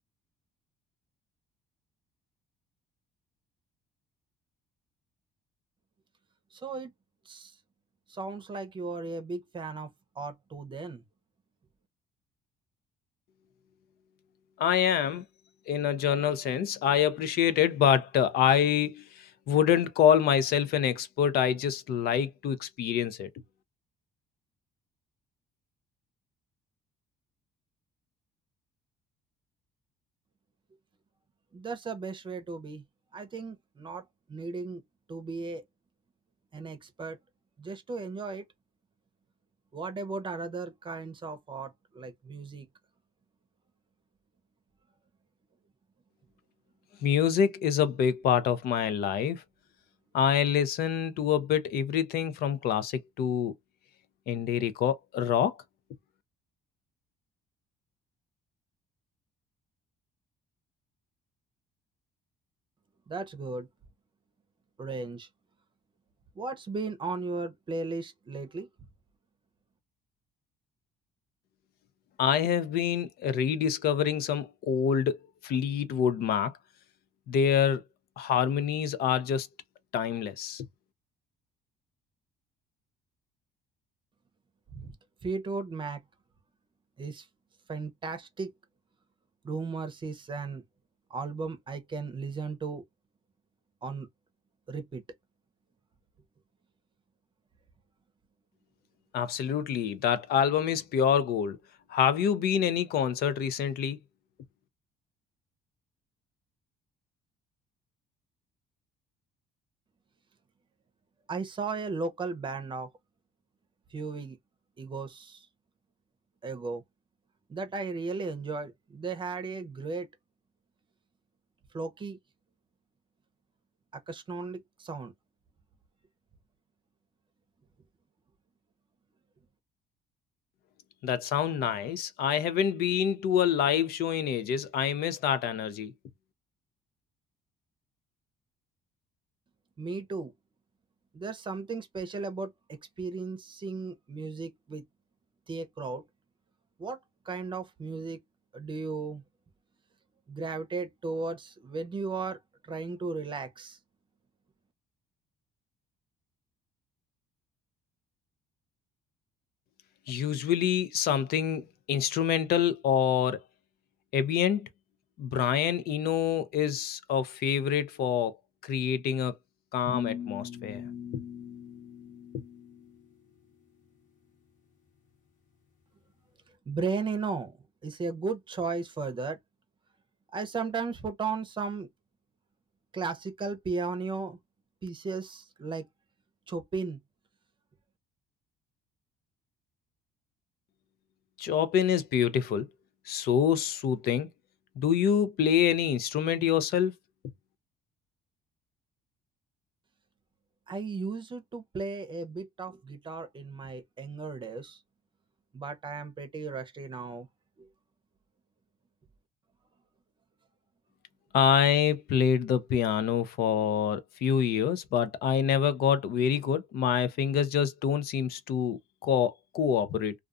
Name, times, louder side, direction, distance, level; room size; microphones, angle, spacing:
voice 1, 6.5-6.9 7.3-7.5 8.1-9.9 10.2-11.0 31.5-32.8 33.1-34.0 34.3-34.8 35.1-35.6 36.5-37.2 37.6-38.5 39.7-42.7 63.1-63.7 64.8-65.3 66.4-68.7 84.7-85.0 85.2-86.0 87.0-87.3 87.7-88.5 89.4-90.6 91.1-92.8 93.8-94.1 94.7-95.0 111.3-112.9 113.9-114.4 114.8-115.5 116.4-116.8 117.5-120.1 121.7-122.2 124.1-125.1 139.8-140.3 141.1-144.8 145.5-146.0 146.8-147.0 147.3-148.2 148.5-149.2 150.3-153.8 176.7-177.5 177.8-179.4 180.3-181.9 182.9-184.4 184.8-185.8 186.5-187.0 200.7-204.8 205.5-207.3 207.6-207.7, right 4 dB, 30° right, 0.7 m, -35 dB
voice 2, 14.6-15.2 15.7-23.3 47.0-49.4 50.1-53.5 54.3-55.6 72.2-75.2 75.4-76.5 77.3-77.8 78.2-79.5 79.9-80.6 99.1-101.6 101.9-104.0 131.0-135.9 160.1-163.4 164.1-164.7 165.2-168.3 168.6-169.4 169.7-170.8 191.4-192.7 193.1-194.3 194.8-196.9 211.3-220.1, left 8 dB, 65° left, 0.5 m, -26 dB
sound 1, 169.9-173.0, left 9 dB, 50° left, 0.9 m, -40 dB
2.4 x 2.3 x 2.4 m
cardioid pair, 110°, 17 cm